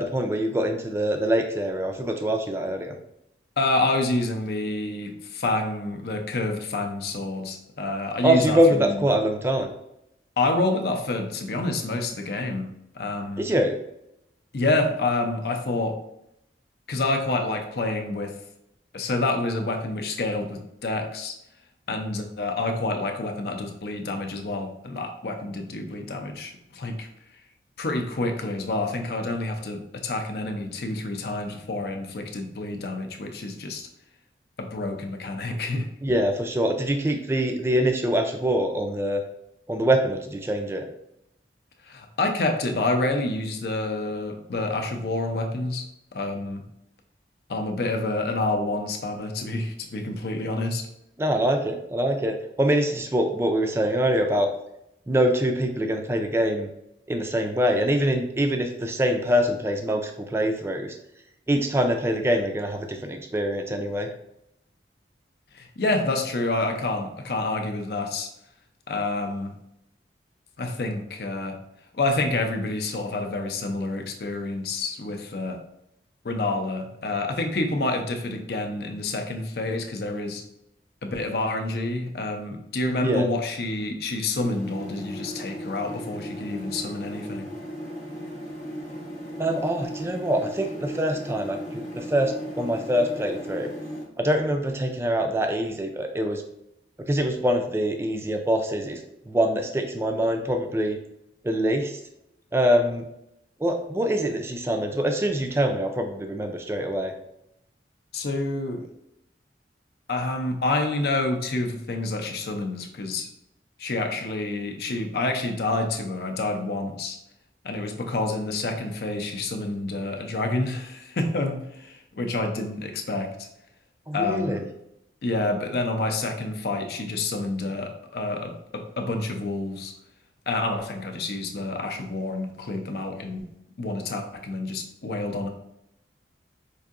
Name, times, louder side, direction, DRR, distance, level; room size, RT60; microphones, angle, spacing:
voice 1, 0.0-2.9 8.2-9.7 13.4-13.8 36.0-39.2 39.7-40.9 51.2-54.5 55.1-56.7 57.1-61.0 61.5-64.1 83.0-83.3 89.4-93.7 94.2-96.4 97.1-99.0 99.3-101.0 101.4-102.0 102.5-103.0 103.6-107.1 124.1-124.6, equal, 15° right, 5 dB, 0.3 m, -24 dB
voice 2, 3.6-9.0 10.4-12.7 12.9-13.4 14.5-15.9 16.9-18.3 18.9-21.3 21.9-27.1 27.8-33.9 34.6-35.9 41.9-45.8 46.1-46.6 47.5-50.8 65.5-68.3 68.9-69.5 70.6-71.6 71.9-75.6 76.2-80.4 81.0-87.5 108.1-108.9 110.1-113.3 113.8-117.2 117.6-123.5 124.1-124.6 125.2-129.9 130.5-133.5 133.8-135.5, left 2 dB, 60° left, 4 dB, 0.5 m, -28 dB
sound 1, 84.4-94.0, equal, 40° left, 0.9 m, -36 dB
4.7 x 2.6 x 2.4 m, 0.80 s
head